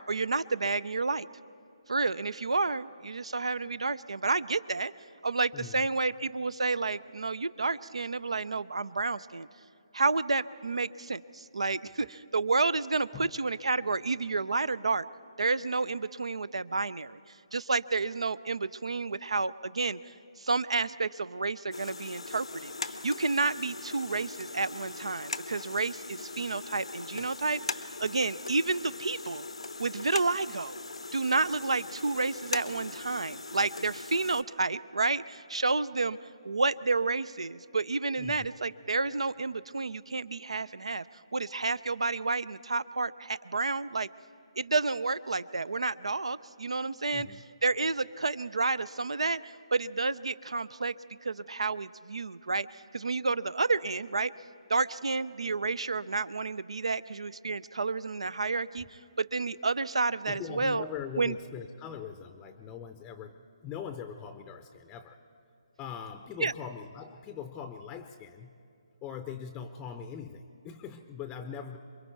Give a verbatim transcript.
or you're not the bag and you're light. For real. And if you are, you just so happen to be dark skinned. But I get that. Of like the same way people will say, like, no, you dark skinned. They'll be like, no, I'm brown skinned. How would that make sense? Like the world is gonna put you in a category. Either you're light or dark. There is no in between with that binary. Just like there is no in between with how, again, some aspects of race are gonna be interpreted. You cannot be two races at one time because race is phenotype and genotype. Again, even the people with vitiligo do not look like two races at one time. Like their phenotype, right, shows them what their race is. But even in that, it's like there is no in between. You can't be half and half. What is half your body white and the top part brown? Like it doesn't work like that. We're not dogs. You know what I'm saying? There is a cut and dry to some of that, but it does get complex because of how it's viewed, right? Because when you go to the other end, right, dark skin, the erasure of not wanting to be that because you experience colorism in that hierarchy. But then the other side of that as well, I've never really when experienced colorism, like no one's ever, no one's ever called me dark skin ever. Um, people yeah. have called me, people have called me light skin, or they just don't call me anything. But I've never.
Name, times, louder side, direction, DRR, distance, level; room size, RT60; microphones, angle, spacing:
voice 1, 0.1-1.3 1.9-4.9 5.2-9.5 9.9-15.1 15.4-17.2 17.5-20.0 20.4-29.4 29.8-30.8 31.1-36.2 36.4-41.0 41.3-44.1 44.6-47.3 47.6-50.9 51.2-52.7 52.9-54.3 54.7-58.8 59.2-60.8 61.2-61.4 66.4-66.5, right 3 dB, 75° right, 19 dB, 0.5 m, -30 dB
voice 2, 5.5-5.8 12.0-12.1 13.1-13.3 27.1-27.2 38.2-38.5 47.1-47.4 60.3-65.2 65.8-68.5 69.0-71.8, left 7 dB, 15° left, 9 dB, 0.6 m, -41 dB
sound 1, 21.7-34.4, left 3 dB, 80° left, 0.8 m, -40 dB
27.5 x 22.5 x 4.6 m, 2.6 s
figure-of-eight pair, 145°, 3 cm